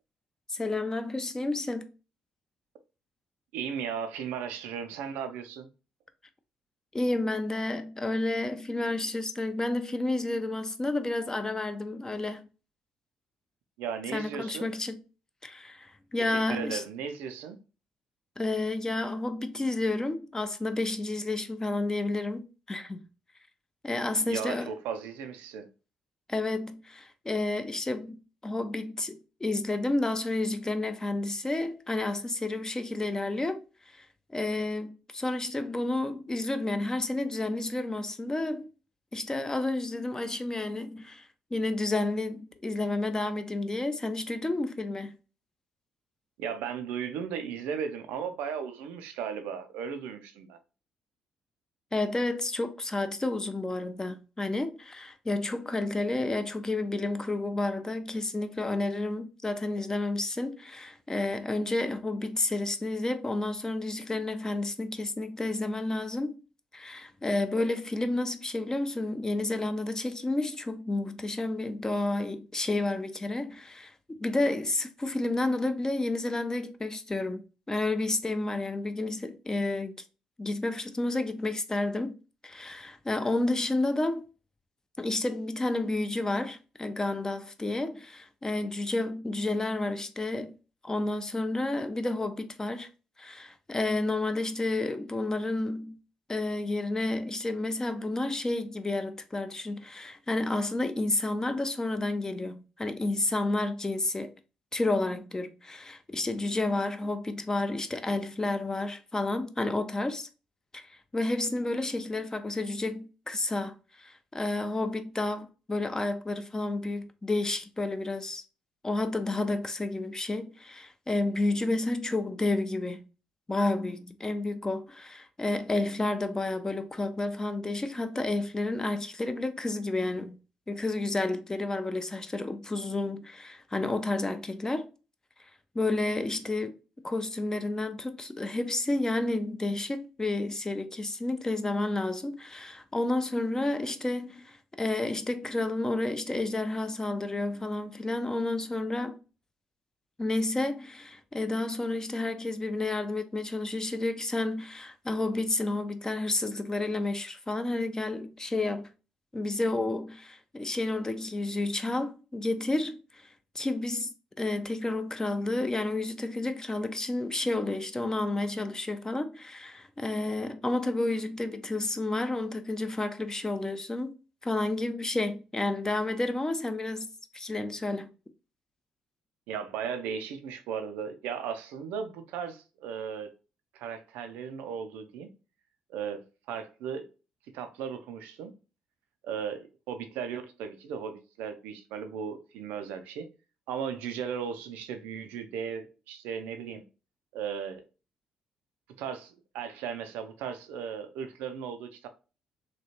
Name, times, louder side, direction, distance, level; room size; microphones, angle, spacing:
voice 1, 0.5-1.9 6.9-12.4 14.1-15.0 15.4-16.8 18.4-23.0 23.8-24.7 26.3-38.7 39.1-45.1 51.9-66.4 66.7-73.9 74.2-80.0 80.4-82.2 82.4-84.2 85.0-90.5 90.8-92.9 93.2-96.0 96.3-104.3 104.7-110.3 110.7-118.4 118.8-123.0 123.5-130.4 130.7-134.9 135.4-135.5 135.7-136.7 137.0-149.2 150.2-158.9 159.3-163.3 163.5-164.1 164.4-174.1 174.4-177.1 177.3-178.1, left 2 dB, 20° left, 0.5 m, -31 dB
voice 2, 3.5-5.7 13.8-14.7 16.2-17.6 24.3-25.7 46.4-50.6 179.5-183.3 183.7-185.3 185.9-186.2 186.5-187.1 187.5-188.5 189.2-193.3 193.7-196.8 197.3-197.8 199.0-202.1, right 7 dB, 75° right, 0.3 m, -36 dB
3.0 x 2.3 x 2.8 m
hypercardioid pair, 45°, 3 cm